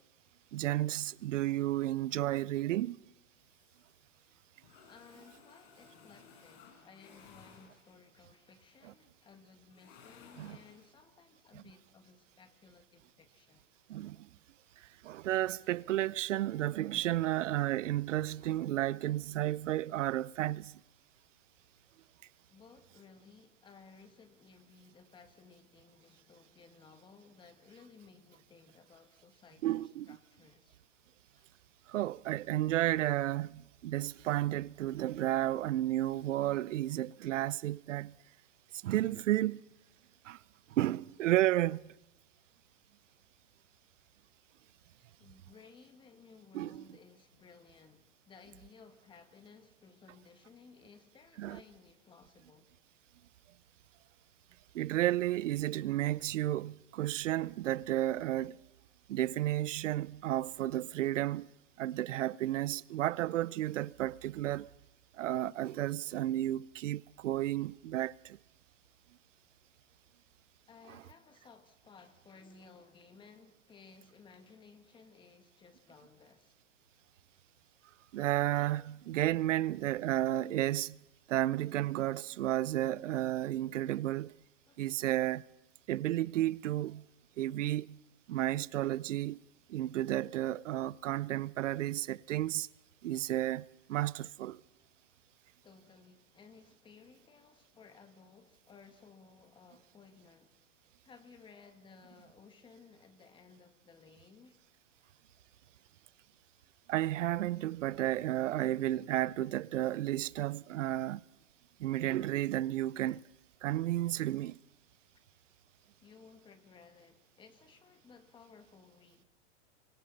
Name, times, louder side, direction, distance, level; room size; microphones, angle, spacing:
voice 1, 0.5-3.0 10.4-10.6 13.9-14.3 15.0-20.7 29.6-30.2 31.9-38.1 38.8-39.6 40.2-40.4 40.7-41.9 46.5-46.8 51.4-51.6 54.7-58.5 59.1-61.5 61.8-64.7 65.2-68.4 78.1-81.0 81.3-84.3 84.8-85.4 85.9-87.0 87.4-88.0 88.3-89.4 89.7-92.7 93.0-93.6 93.9-94.6 106.9-111.2 111.8-113.2 113.6-114.6, right 14 dB, 75° right, 0.8 m, -32 dB
sound 1, 3.4-8.2 9.7-10.9, left 6 dB, 50° left, 5.1 m, -59 dB
voice 2, 4.9-13.7 22.5-30.8 31.3-31.5 45.2-52.7 70.7-76.5 84.7-85.4 95.6-100.6 101.0-104.6 106.6-106.7 113.1-113.2 115.1-115.3 116.0-119.2, left 5 dB, 15° left, 1.8 m, -58 dB
28.5 x 24.5 x 4.2 m
supercardioid pair, 155°, 37 cm